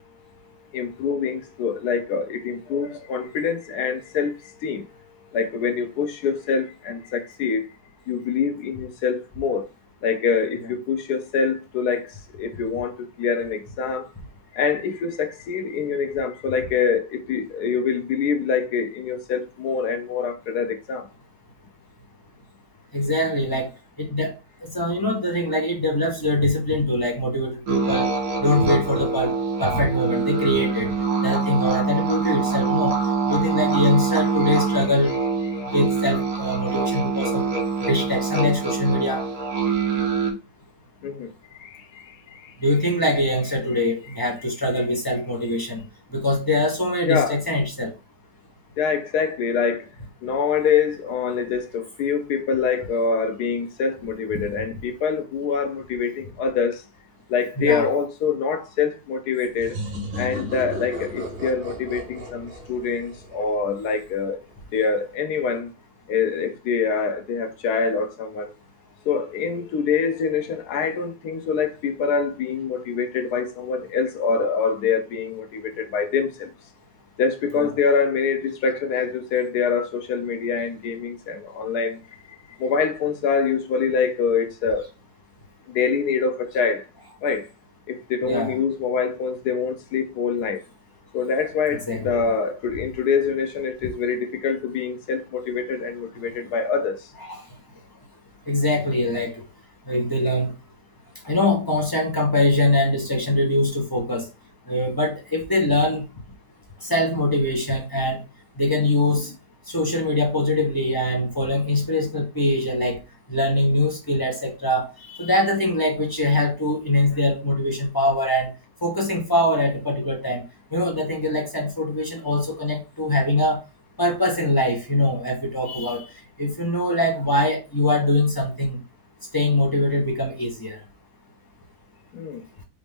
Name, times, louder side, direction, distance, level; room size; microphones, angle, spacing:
voice 1, 0.7-4.3 4.6-4.8 5.3-7.6 8.1-9.7 10.0-14.1 14.5-21.1 35.6-35.7 41.0-41.3 41.6-42.1 42.4-42.5 47.0-47.4 48.8-49.9 50.2-56.8 57.3-59.8 60.2-64.4 64.7-65.7 66.1-68.5 69.1-76.5 77.2-82.0 82.6-84.9 85.7-86.8 87.2-87.5 87.9-90.6 91.1-96.9 132.1-132.4, left 6 dB, 75° left, 1.2 m, -25 dB
voice 2, 22.9-23.7 24.0-24.3 24.6-28.1 28.4-30.9 31.2-33.0 33.3-35.1 35.7-37.5 37.9-39.2 42.6-45.9 46.1-47.9 54.3-54.4 57.6-57.8 77.5-77.7 88.2-88.6 91.9-92.2 97.3-97.4 98.5-99.4 99.9-100.5 101.2-104.3 104.7-106.0 106.8-108.2 108.6-109.3 109.7-113.0 113.3-118.5 118.8-120.4 120.7-123.6 124.0-126.1 126.4-128.8 129.3-130.8, left 1 dB, 20° left, 0.7 m, -23 dB
sound 1, 27.7-40.3, right 4 dB, 60° right, 1.6 m, -24 dB
sound 2, 59.5-64.1, equal, 80° right, 2.2 m, -35 dB
4.9 x 2.6 x 3.5 m
omnidirectional pair, 1.8 m